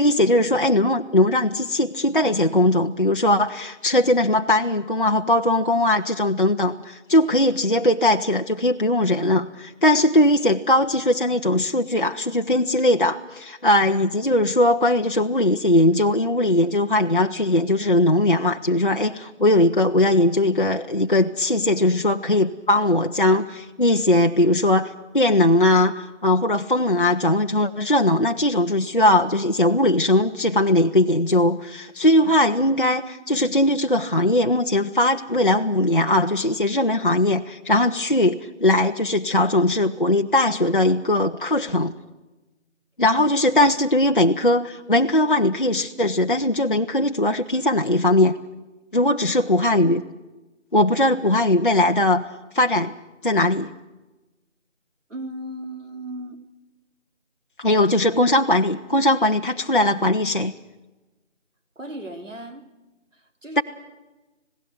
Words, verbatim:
意写就是说，哎，能用能让机器替代的一些工种，比如说车间的什么搬运工啊或包装工啊这种等等，就可以直接被代替了，就可以不用人了。但是对于一些高技术，像那种数据啊、数据分析类的，呃，以及就是说关于就是物理一些研究，因为物理研究的话，你要去研究这个能源嘛，就是说，哎，我有一个我要研究一个一个器械，就是说可以帮我将一些比如说电能啊。呃，或者风能啊，转换成热能，那这种是需要就是一些物理生这方面的一个研究，所以的话，应该就是针对这个行业目前发未来五年啊，就是一些热门行业，然后去来就是调整至国内大学的一个课程。然后就是，但是对于文科，文科的话你可以试着试，但是你这文科你主要是偏向哪一方面？如果只是古汉语，我不知道古汉语未来的发展在哪里。还有就是工商管理，工商管理它出来了，管理谁？管理人呀，就是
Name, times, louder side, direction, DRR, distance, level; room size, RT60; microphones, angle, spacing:
voice 1, 0.0-41.9 43.0-48.4 48.9-50.0 50.7-52.2 52.5-52.9 53.2-53.7 57.6-60.5 63.6-63.7, left 1 dB, 45° left, 3 dB, 0.7 m, -20 dB
voice 2, 55.1-56.4 61.8-62.7 63.1-63.6, right 1 dB, 85° right, 5 dB, 2.9 m, -36 dB
19.5 x 17.0 x 8.0 m, 1.1 s
figure-of-eight pair, 175°, 37 cm